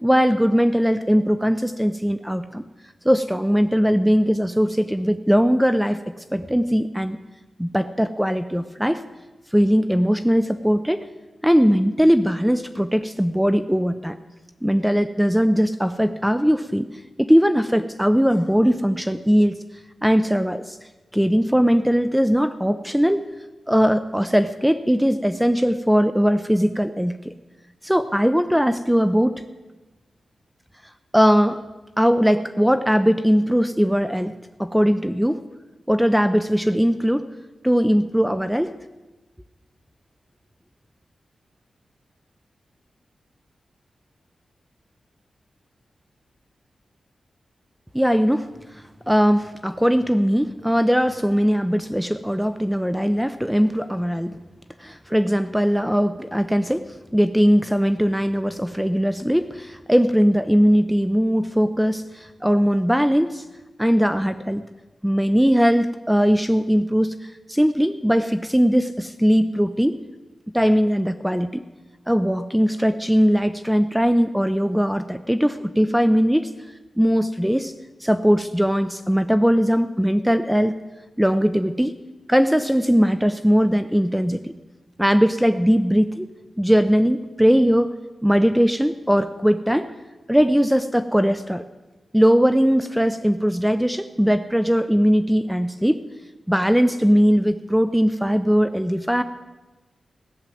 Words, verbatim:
while good mental health improve consistency and outcome. So strong mental well-being is associated with longer life expectancy and better quality of life. Feeling emotionally supported and mentally balanced protects the body over time. Mental health doesn't just affect how you feel, it even affects how your body function, heals, and survives. Caring for mental health is not optional uh, or self care, it is essential for your physical health care. So, I want to ask you about uh, how, like, what habit improves your health according to you? What are the habits we should include to improve our health? Yeah, you know, um, according to me, uh, there are so many habits we should adopt in our daily life to improve our health. For example, uh, I can say getting seven to nine hours of regular sleep, improving the immunity, mood, focus, hormone balance, and the heart health. Many health uh, issue improves simply by fixing this sleep routine, timing, and the quality. A walking, stretching, light strength training, or yoga, or thirty to forty-five minutes most days supports joints, metabolism, mental health, longevity. Consistency matters more than intensity. Habits like deep breathing, journaling, prayer, meditation, or quiet time reduces the cholesterol. Lowering stress improves digestion, blood pressure, immunity, and sleep. Balanced meal with protein, fiber, healthy fat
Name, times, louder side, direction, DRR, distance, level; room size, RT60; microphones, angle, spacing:
voice 1, 0.0-2.6 3.0-6.0 6.3-7.2 7.6-9.0 9.5-11.1 11.4-14.2 14.6-16.9 17.2-19.6 20.0-20.8 21.1-23.2 23.7-27.3 27.8-29.4 31.1-31.6 32.0-35.4 35.9-37.3 37.6-38.7 47.9-48.5 49.1-54.4 54.8-63.4 63.8-64.6 65.0-70.0 70.5-71.6 72.1-76.5 77.0-77.7 78.0-80.8 81.2-82.0 82.3-84.5 85.0-86.3 86.6-87.9 88.2-89.9 90.3-91.6 92.1-96.0 96.5-99.2, equal, 5° right, 11 dB, 0.5 m, -20 dB
16.0 x 7.2 x 9.2 m, 1.1 s
wide cardioid pair, 120°, 0 cm